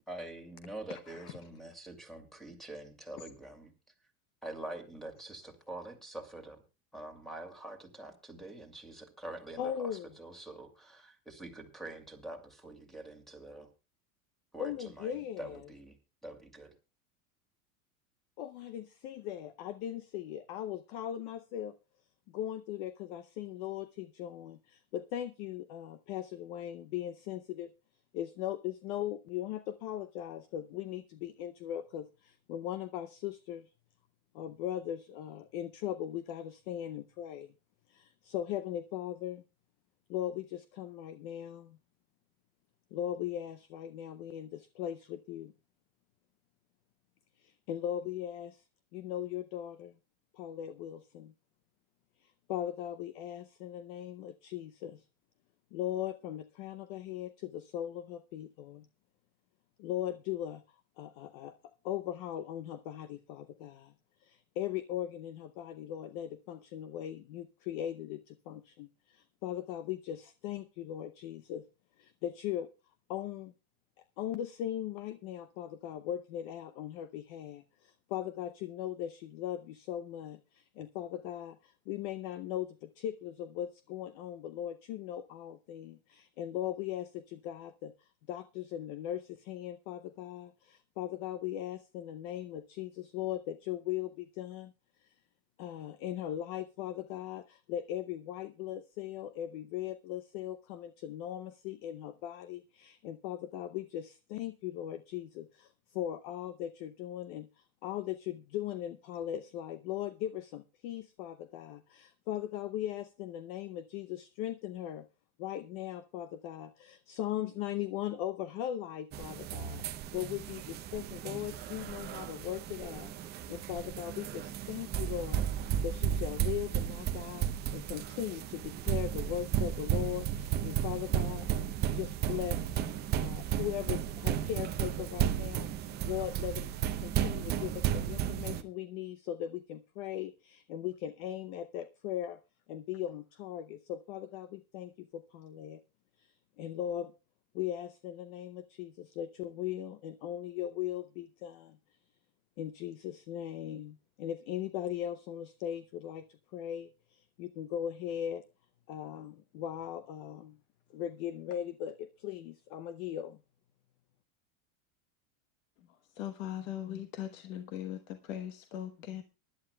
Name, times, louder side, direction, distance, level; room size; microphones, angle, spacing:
voice 1, 0.1-3.7 4.4-6.6 6.9-13.7 14.5-16.7, right 1 dB, ahead, 2.3 m, -45 dB
voice 2, 9.6-10.1 14.6-15.6 18.4-21.7 22.3-24.6 24.9-27.7 28.1-32.0 32.5-33.6 34.4-37.5 38.3-39.4 40.1-41.7 42.9-45.5 47.7-48.5 48.9-49.9 50.4-51.3 52.5-55.0 55.7-58.8 59.8-60.6 61.0-61.5 61.8-63.9 64.6-68.9 69.4-71.6 72.2-72.7 73.1-73.5 74.2-77.6 78.1-80.4 80.8-81.5 81.9-82.7 83.0-87.9 88.3-94.7 95.6-105.7 105.9-107.5 107.8-115.0 115.4-119.8 120.1-125.5 125.8-127.5 127.7-131.5 132.0-132.6 133.2-136.7 137.0-142.4 142.7-144.9 145.3-145.8 146.6-147.1 147.5-151.7 152.6-156.2 156.5-156.9 157.4-158.4 158.9-160.5 160.9-161.9 162.2-163.4, left 11 dB, 40° left, 0.7 m, -38 dB
sound 1, 119.1-138.6, right 10 dB, 20° right, 0.7 m, -34 dB
voice 3, 165.8-169.2, left 11 dB, 60° left, 1.3 m, -40 dB
23.5 x 11.5 x 2.2 m
supercardioid pair, 155°, 45 cm